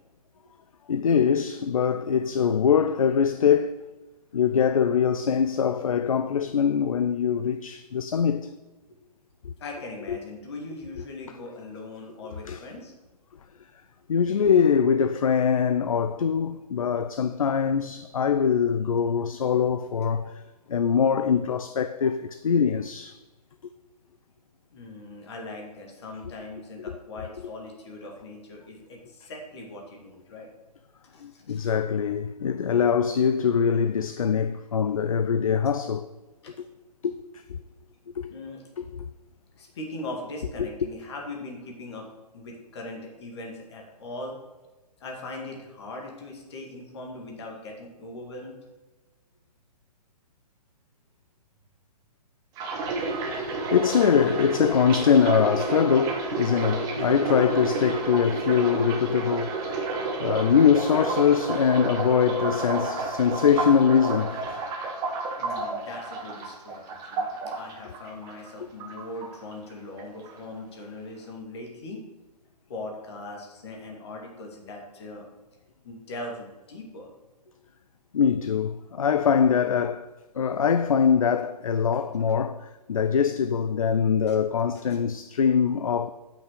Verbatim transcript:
It is, but it's a worth every step. You get a real sense of accomplishment when you reach the summit. I can imagine. Do you usually go alone or with friends? Usually with a friend or two, but sometimes I will go solo for a more introspective experience. Mm, I like that. Sometimes in the quiet solitude of nature is exactly what you need, right? Exactly. It allows you to really disconnect from the everyday hustle. Mm, speaking of disconnecting, have you been keeping up with current events at all? I find it hard to stay informed without getting overwhelmed. It's a it's a constant uh, struggle, isn't it? I try to stick to a few reputable uh, news sources and avoid the sens- sensationalism. Mm, that's a good strategy. I have found myself more drawn to longer form journalism lately, podcasts and articles that uh, delve deeper. Me too. I find that at, uh, I find that a lot more digestible than the constant stream of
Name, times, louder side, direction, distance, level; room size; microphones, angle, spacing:
voice 1, 0.9-3.8 4.3-8.5 9.4-9.5 10.1-10.2 11.0-11.1 12.5-12.6 14.1-20.4 20.7-23.2 26.9-27.0 31.2-36.1 36.6-36.7 37.0-37.4 38.1-38.3 38.8-38.9 40.6-40.7 52.9-64.6 68.6-68.7 78.1-80.1 80.4-86.1, left 7 dB, 55° left, 0.4 m, -23 dB
voice 2, 9.6-12.9 24.7-30.5 31.1-31.8 36.4-36.5 38.3-38.6 39.6-42.1 42.3-44.4 45.0-48.6 65.4-72.0 72.7-75.3 75.8-77.1 84.3-84.4 84.9-85.0, left 2 dB, 40° left, 2.1 m, -40 dB
sound 1, 52.6-68.5 68.8-69.7 70.0-70.3, right 3 dB, 20° right, 1.1 m, -31 dB
sound 2, 60.0-65.1, right 1 dB, 90° right, 1.3 m, -46 dB
8.0 x 6.0 x 6.4 m
figure-of-eight pair, 125°, 21 cm